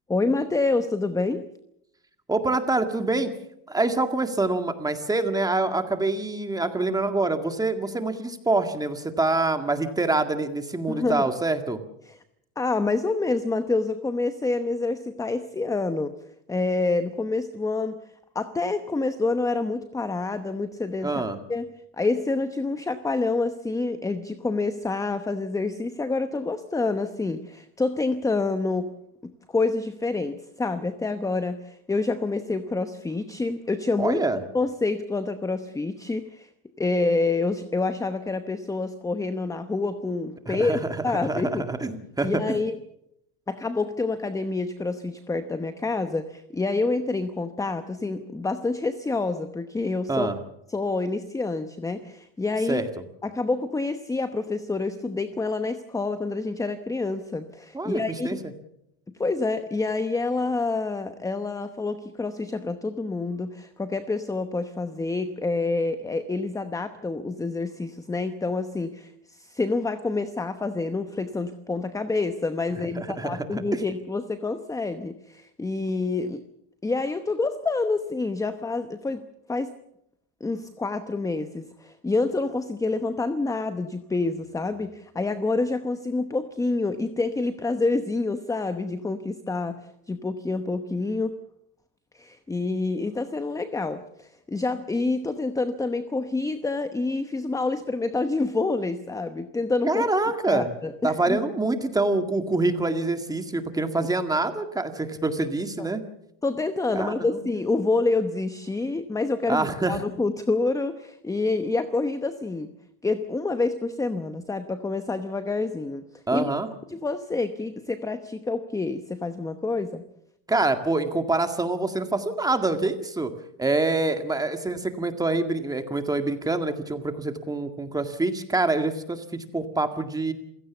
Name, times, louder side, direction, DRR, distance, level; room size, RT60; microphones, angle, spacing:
voice 1, 0.1-1.5 10.9-11.3 12.0-12.2 12.6-16.1 16.5-18.0 18.3-21.2 21.5-21.7 21.9-28.9 29.2-34.2 34.5-36.5 36.8-40.8 41.0-41.7 42.2-42.7 43.5-50.3 50.7-52.9 53.2-58.4 59.2-76.4 76.8-79.2 79.5-79.7 80.4-89.8 90.1-91.4 92.1-100.1 100.5-101.4 105.8-106.0 106.4-112.7 113.0-116.5 116.9-120.0, left 3 dB, 10° left, 10 dB, 0.9 m, -27 dB
voice 2, 2.3-3.3 3.7-11.8 21.0-21.4 34.0-34.4 40.5-41.0 41.3-42.6 50.1-50.4 52.7-52.8 57.7-58.4 73.0-73.8 99.9-100.7 101.0-106.0 106.9-107.5 109.5-110.0 116.3-116.7 120.5-123.3 123.6-130.3, right 2 dB, 10° right, 7 dB, 1.9 m, -26 dB
28.0 x 16.5 x 7.1 m, 0.79 s
cardioid pair, 140°, 39 cm